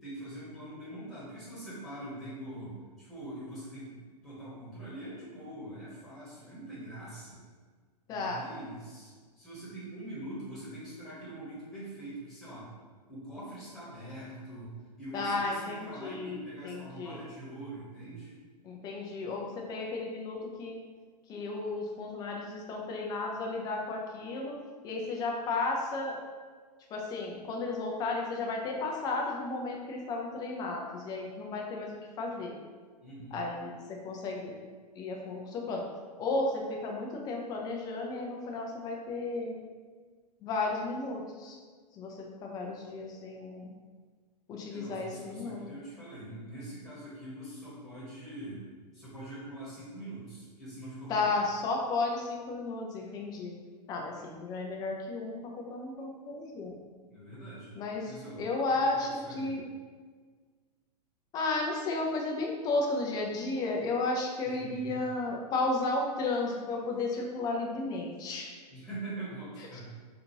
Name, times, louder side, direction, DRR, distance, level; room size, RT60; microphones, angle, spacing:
voice 1, 0.0-4.0 4.2-7.4 8.1-12.7 13.1-14.7 15.0-18.3 33.0-33.4 44.7-48.6 48.9-51.6 57.1-57.7 58.0-58.5 58.7-59.6 64.4-65.0 68.7-69.8, right 1 dB, ahead, -10 dB, 1.1 m, -43 dB
voice 2, 8.1-8.4 15.1-16.4 16.6-17.2 18.6-20.8 21.3-24.6 24.8-26.2 26.9-32.6 33.3-33.7 34.0-34.5 35.0-35.8 36.2-39.5 40.4-41.6 41.9-43.7 44.5-45.6 51.1-53.5 53.9-56.8 57.8-59.6 61.3-68.5, left 3 dB, 20° left, 0 dB, 0.4 m, -33 dB
2.9 x 2.5 x 2.8 m, 1.5 s
figure-of-eight pair, 105°, 21 cm